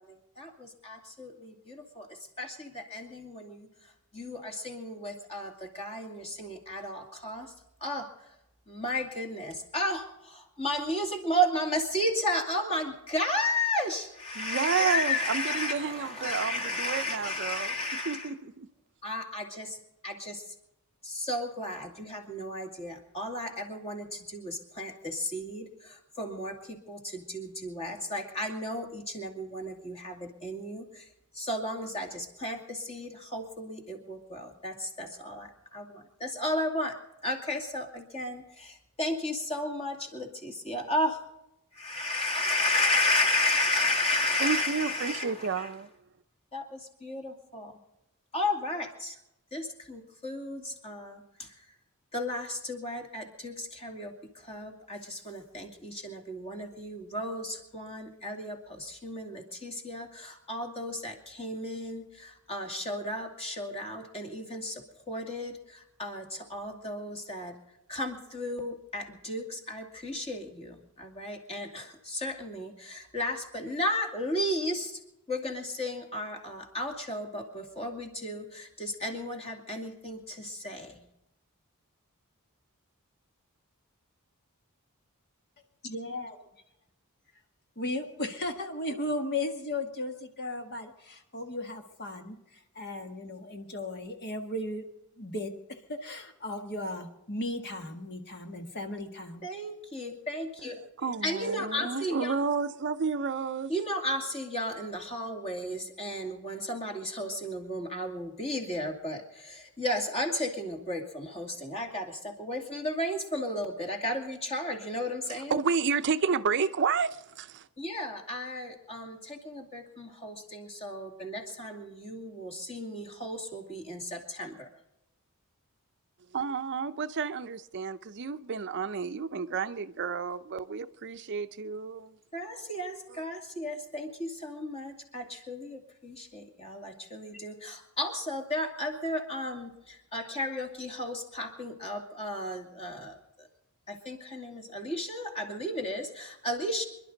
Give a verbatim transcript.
That was absolutely beautiful, especially the ending when you you are singing with uh, the guy and you're singing At All Costs. Oh my goodness. Oh, my music mode, mamacita. Oh my gosh. Yes, I'm getting the hang of the um the duet now, girl. I I just I just so glad. You have no idea. All I ever wanted to do was plant the seed for more people to do duets. Like, I know each and every one of you have it in you. So long as I just plant the seed, hopefully it will grow. That's that's all I, I want. That's all I want. Okay, so again, thank you so much, Leticia. Oh, Thank you. Appreciate y'all. that was beautiful. All right. This concludes uh, the last duet at Duke's Karaoke Club. I just want to thank each and every one of you, Rose, Juan, Elia, Posthuman, Leticia, all those that came in, uh, showed up, showed out, and even supported. Uh, to all those that come through at Duke's, I appreciate you, all right? And certainly, last but not least, we're gonna sing our uh, outro, but before we do, does anyone have anything to say? Yeah. We we will miss you, Juicy Girl, but hope you have fun and you know enjoy every bit of your me time, me time, and family time. Thank you, thank you. And you know, I'll see y'all. Rose, love you, Rose. You know, I'll see y'all in the hallways, and when somebody's hosting a room, I will be there. But yes, I'm taking a break from hosting. I got to step away from the reins from a little bit. I got to recharge. You know what I'm saying? Oh wait, you're taking a break? What? Yeah, I um taking a break from hosting. So the next time you will see me host will be in September. Oh, which I understand because you've been on it. You've been grinding, girl. But we appreciate you. Gracias, gracias. Thank you so much. I truly appreciate y'all. I truly do. Also, there are other um uh, karaoke hosts popping up. Uh, uh, I think her name is Alicia. I believe it is Alicia.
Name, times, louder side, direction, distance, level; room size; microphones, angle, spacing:
voice 1, 0.0-3.7 4.1-7.5 7.8-8.1 8.7-18.3 19.0-19.8 20.0-20.4 21.0-31.1 31.3-37.0 37.2-41.2 41.7-45.7 46.5-47.7 48.3-49.2 49.5-51.5 52.1-67.6 67.9-75.0 75.3-81.0 99.4-100.8 101.2-102.4 103.7-115.5 117.8-124.7 132.3-143.5 143.9-146.9, left 1 dB, 30° left, 2.4 m, -34 dB
voice 2, 14.4-17.8 18.1-18.7 44.4-45.9 100.8-103.7 115.3-117.7 126.3-132.2 133.1-133.2, right 5 dB, 55° right, 0.6 m, -31 dB
voice 3, 85.8-86.4 87.7-94.8 95.1-99.4, left 2 dB, 50° left, 1.6 m, -36 dB
26.5 x 11.5 x 3.9 m
head